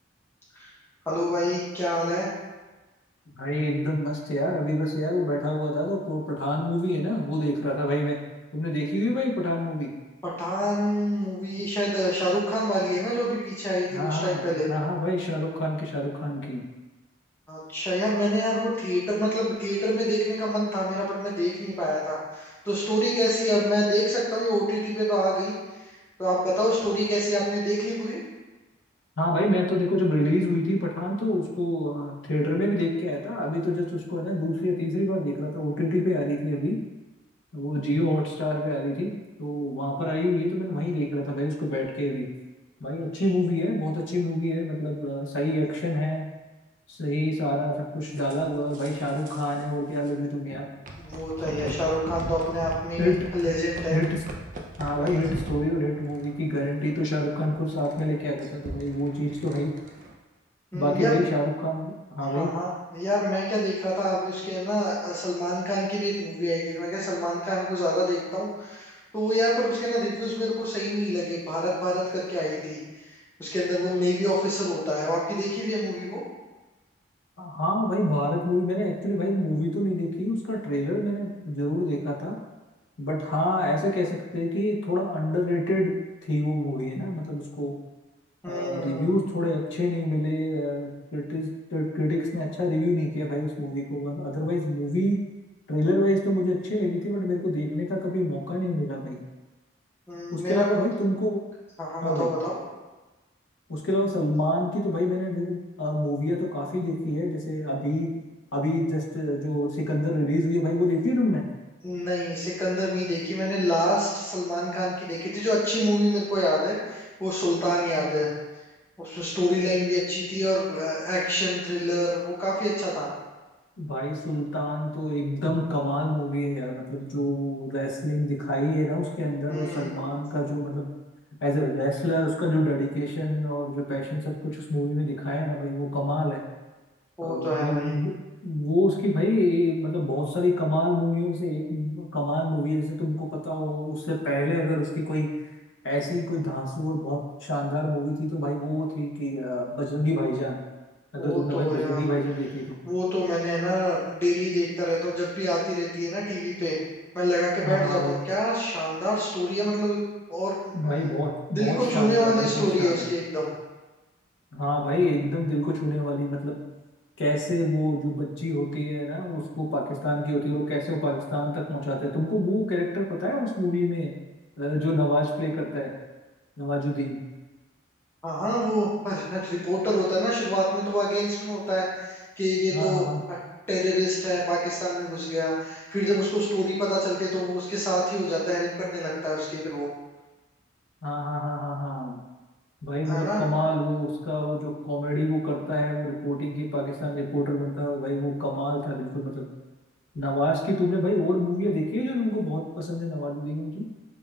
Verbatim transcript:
Hello भाई, क्या हाल है। भाई एकदम मस्त यार। अभी बस यार वो बैठा हुआ था तो वो पठान मूवी है ना, वो देख रहा था भाई मैं। तुमने देखी हुई है भाई पठान मूवी? पठान मूवी शायद शाहरुख खान वाली है ना, जो अभी पीछे आई थी हाँ कुछ टाइम हाँ पहले। हाँ हाँ भाई, शाहरुख खान की, शाहरुख खान की। अच्छा यार, मैंने यार वो थिएटर मतलब थिएटर में देखने का मन था मेरा, पर मैं देख नहीं पाया था। तो स्टोरी कैसी है? अब मैं देख सकता हूँ, ओटीटी पे तो आ गई। तो आप बताओ स्टोरी कैसी है, आपने देख ली पूरी? हाँ भाई, मैं तो देखो जब रिलीज हुई थी पठान तो उसको थिएटर में भी देख के आया था। अभी तो जस्ट उसको है ना दूसरी या तीसरी बार देख रहा था। ओटीटी पे आ रही थी अभी, वो जियो हॉटस्टार पे आ रही थी। तो वहां पर आई हुई है तो मैं वहीं देख रहा था भाई उसको बैठ के अभी। भाई अच्छी मूवी है, बहुत अच्छी मूवी है। मतलब अ, सही एक्शन है, सही सारा सब कुछ डाला हुआ है भाई। शाहरुख खान है, और क्या लगे तुम यार। वो तो है, मतलब शाहरुख खान तो अपने आप में हिट लेजेंड है। हिट हाँ भाई, हिट स्टोरी और हिट मूवी की गारंटी तो शाहरुख खान खुद साथ में लेके आता था, तो भाई वो चीज़ तो है ही। हम्म, बाकी यार। भाई शाहरुख खान। हाँ हाँ भाई। हाँ यार, मैं क्या देख रहा था अब उसके ना, सलमान खान की भी एक मूवी आई थी। मैं क्या सलमान खान को ज्यादा देखता हूँ। तो वो यार, पर उसके ना रिव्यूज मेरे को सही नहीं लगे। भारत भारत करके आई थी, उसके अंदर वो नेवी ऑफिसर होता है। वो आपकी देखी हुई है मूवी वो? हाँ भाई, भारत मूवी मैंने एक्चुअली भाई मूवी तो नहीं देखी, उसका ट्रेलर मैंने जरूर देखा था। बट हाँ, ऐसा कह सकते हैं कि थोड़ा अंडररेटेड थी वो मूवी, है ना। मतलब उसको हम्म। रिव्यूज थोड़े अच्छे नहीं मिले। क्रिटिक्स ने अच्छा रिव्यू नहीं किया भाई उस मूवी को। अदरवाइज मूवी ट्रेलर वाइज तो मुझे अच्छी लगी थी, बट मेरे को देखने का कभी मौका नहीं मिला भाई। हम्म, उसके मेरा अलावा भाई तुमको। हाँ हाँ, हाँ बताओ भाई, बताओ। उसके अलावा सलमान की तो भाई मैंने देखो मूवियाँ तो काफ़ी देखी है। जैसे अभी अभी जस्ट जो सिकंदर रिलीज हुई है भाई, वो देखी है तुमने? नहीं, सिकंदर नहीं देखी मैंने। लास्ट सलमान खान की देखी थी जो अच्छी मूवी मेरे को याद है, वो सुल्तान याद है। उसमें स्टोरी लाइन भी अच्छी थी और एक्शन थ्रिलर वो काफी अच्छा था। भाई सुल्तान तो एकदम कमाल मूवी है यार। मतलब जो रेसलिंग दिखाई है ना उसके अंदर, और हम्म। सलमान का जो मतलब एज ए रेसलर उसका जो डेडिकेशन और जो पैशन सब कुछ उस मूवी में दिखाया है ना भाई, वो कमाल है। वो और तो है भाई भाई। वो वो उसकी भाई मतलब बहुत सारी कमाल मूवियों से एक कमाल मूवी है। जैसे तुमको पता हो, उससे पहले अगर उसकी कोई ऐसी कोई धांसू और बहुत शानदार मूवी थी तो भाई वो थी कि अ, बजरंगी भाईजान। अगर वो तुमने तो भाई है बजरंगी भाईजान देखी तो। वो तो मैंने ना डेली देखता रहता हूँ, जब भी आती रहती है ना टीवी पे। मैं लगा के हाँ बैठ हाँ जाता हूँ। भाई। क्या शानदार स्टोरी है मतलब। और भाई बहुत दिल बहुत को छूने शानदार वाली भाई, बहुत स्टोरी है उसकी शानदार। एकदम। हाँ भाई, एकदम दिल को छूने वाली। मतलब कैसे वो जो बच्ची होती है ना, उसको पाकिस्तान की होती है, वो कैसे वो पाकिस्तान तक पहुंचाते हैं। तुमको वो कैरेक्टर पता है उस मूवी में अ, जो नवाज प्ले करता है, नवाजुद्दीन। हाँ हाँ, वो रिपोर्टर होता है ना शुरुआत में, तो वो अगेंस्ट में होता है कि ये हाँ हाँ तो हाँ। टेररिस्ट है, पाकिस्तान में घुस गया। फिर जब उसको स्टोरी पता चलती है तो वो उसके साथ ही हो जाता है, हेल्प करने लगता है उसकी फिर वो। हाँ हाँ हाँ हाँ हाँ भाई, है मतलब ना। कमाल वो उसका वो जो कॉमेडी वो करता है, वो रिपोर्टिंग की, पाकिस्तान रिपोर्टर बनता है भाई, वो कमाल था बिल्कुल। मतलब नवाज की तुमने भाई और मूवियाँ देखी है जो तुमको बहुत पसंद है नवाजुद्दीन की?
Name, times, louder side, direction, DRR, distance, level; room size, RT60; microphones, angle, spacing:
voice 1, 1.1-2.3 10.2-14.7 17.5-25.5 26.2-28.2 51.0-54.0 54.9-55.3 60.7-61.2 62.3-72.8 73.4-76.2 88.4-89.1 100.1-100.6 101.8-102.6 111.8-118.3 119.0-123.1 129.5-130.0 137.2-138.0 151.2-152.0 152.8-156.8 157.1-160.0 160.3-160.6 161.6-163.5 178.2-183.4 183.7-189.9 193.1-193.4, equal, 10° left, -6 dB, 0.7 m, -26 dB
voice 2, 3.3-8.2 8.5-9.9 13.9-16.6 29.2-36.8 37.5-39.1 39.4-42.3 42.8-46.3 46.9-50.7 51.4-51.7 53.0-53.2 53.9-54.2 54.8-59.7 60.7-62.5 77.4-82.4 83.0-85.9 86.3-87.7 88.5-95.2 95.7-99.2 100.3-101.4 102.0-102.3 103.7-108.1 108.5-111.4 123.8-130.9 131.4-136.4 137.2-138.1 138.4-145.3 145.8-150.6 151.1-152.8 157.6-158.2 160.7-163.1 164.5-166.6 167.2-174.1 174.6-175.9 176.6-177.2 182.7-183.2 191.0-192.2 192.8-199.4 200.1-203.9, left 1 dB, 80° left, -1 dB, 0.6 m, -27 dB
sound 1, 48.2-49.6 49.9-50.1 50.8-60.1, right 1 dB, 40° right, 0.3 m, -40 dB
5.1 x 2.2 x 2.2 m, 1.1 s
head